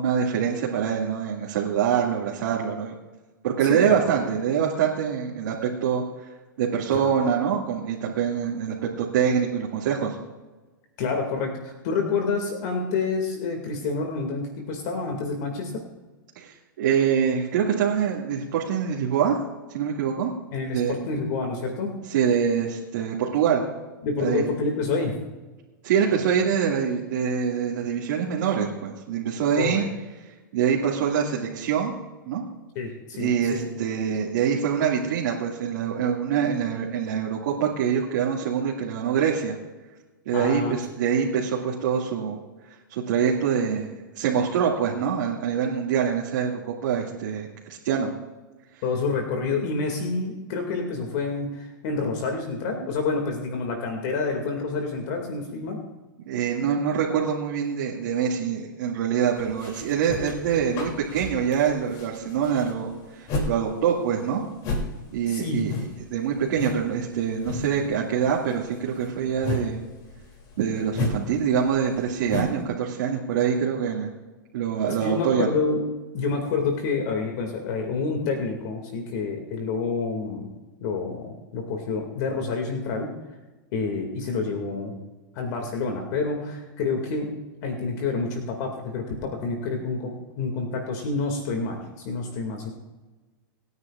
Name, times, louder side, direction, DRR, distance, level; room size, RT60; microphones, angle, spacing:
voice 1, 0.0-2.9 3.4-6.0 6.6-10.1 16.4-19.4 19.7-20.3 20.7-21.0 22.1-23.6 24.2-24.4 25.8-29.8 30.5-31.9 32.3-32.4 33.1-39.6 40.3-42.4 42.9-47.5 47.8-48.1 56.3-62.9 63.2-64.4 65.1-65.7 66.1-69.8 70.6-74.1 74.5-75.5, right 7 dB, 65° right, -3 dB, 2.2 m, -25 dB
voice 2, 3.6-4.0 6.9-7.1 11.0-15.8 20.5-22.0 24.0-25.2 29.6-29.8 32.8-33.7 34.0-34.1 40.3-40.7 48.8-55.8 65.3-65.7 74.9-75.8 76.1-80.5 80.8-83.1 83.7-84.9 85.3-87.4 87.6-92.7, left 4 dB, 55° left, 2 dB, 2.3 m, -28 dB
sound 1, 59.4-63.6 63.9-66.9 67.2-67.9 68.1-72.6, left 2 dB, 40° left, 2.9 m, -32 dB
27.0 x 9.6 x 2.5 m, 1.2 s
hypercardioid pair, 130°, 11 cm